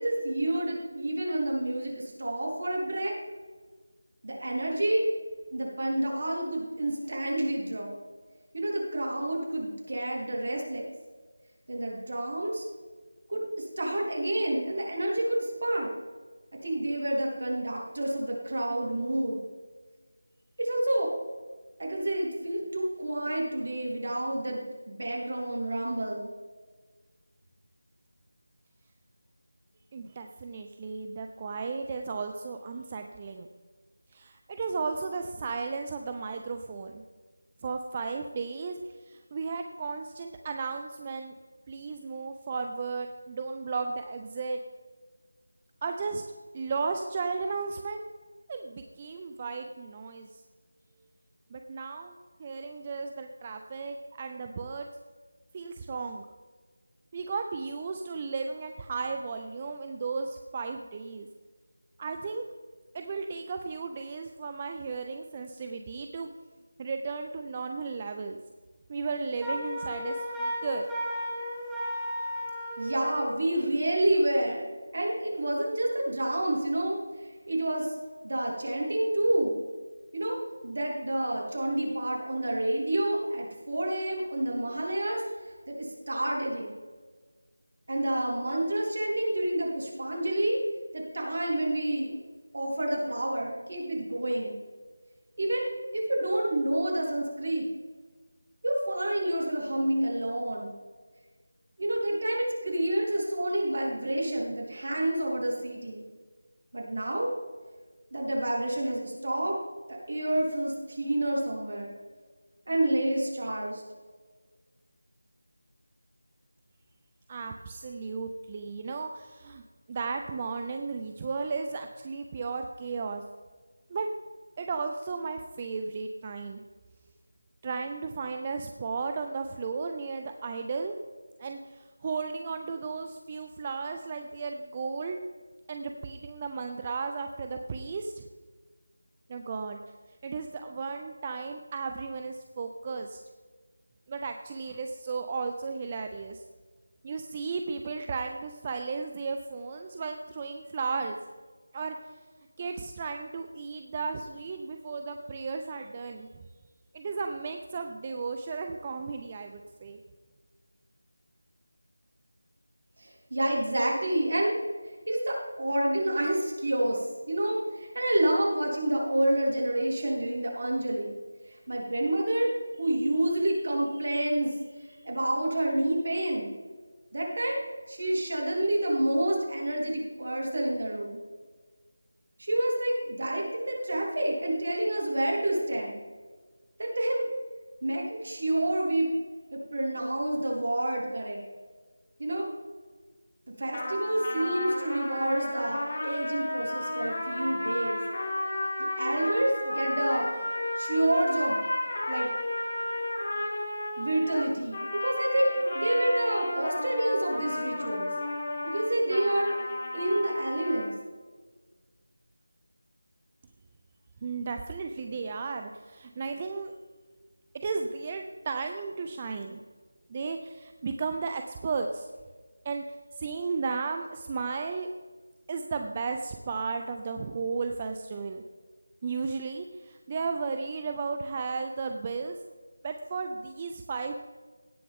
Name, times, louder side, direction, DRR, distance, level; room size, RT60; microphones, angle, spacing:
voice 1, 0.0-3.2 4.2-5.0 5.5-7.9 8.5-10.8 11.7-12.7 13.3-15.9 16.6-19.4 20.6-21.1 21.8-26.3 72.8-74.6 74.9-77.0 77.5-77.9 78.2-79.6 80.1-80.4 80.6-85.2 85.7-86.7 87.9-90.6 90.9-92.2 92.5-94.6 95.4-97.7 98.6-100.7 101.8-106.0 106.7-107.3 108.1-109.6 109.9-111.9 112.7-113.8 163.0-164.6 165.1-171.1 171.5-172.5 172.8-174.5 175.1-176.5 177.1-181.2 182.4-186.0 186.8-187.3 187.8-189.1 189.5-191.4 192.2-192.5 193.5-198.0 199.0-200.3 200.8-201.6 202.1-202.3 204.0-208.1 208.6-209.6 209.9-210.9, right 1 dB, 60° right, -2 dB, 3.6 m, -28 dB
voice 2, 29.9-33.5 34.1-37.0 37.6-41.3 41.7-44.6 45.8-46.2 46.5-48.1 48.5-50.4 51.5-54.9 55.5-56.3 57.1-61.3 62.0-62.4 62.9-66.3 66.8-68.4 68.9-70.8 117.3-119.6 119.9-123.2 123.9-124.1 124.6-126.6 127.6-131.0 131.4-135.2 135.7-138.2 139.3-139.8 140.2-143.2 144.1-146.4 147.0-151.2 151.7-152.2 152.6-156.3 156.9-160.0 214.2-216.7 217.5-219.6 220.1-222.1 222.6-222.8 223.1-224.9 225.5-228.4 229.0-232.4 232.8-234.1, right 4 dB, 25° right, 5 dB, 0.5 m, -34 dB
Wind instrument woodwind instrument, 69.4-73.3, equal, 5° right, 1.4 m, -34 dB
sound 1, 193.7-210.9, left 1 dB, 40° left, 3.5 m, -33 dB
17.5 x 6.7 x 3.6 m, 1.4 s
figure-of-eight pair, 170°, 0 cm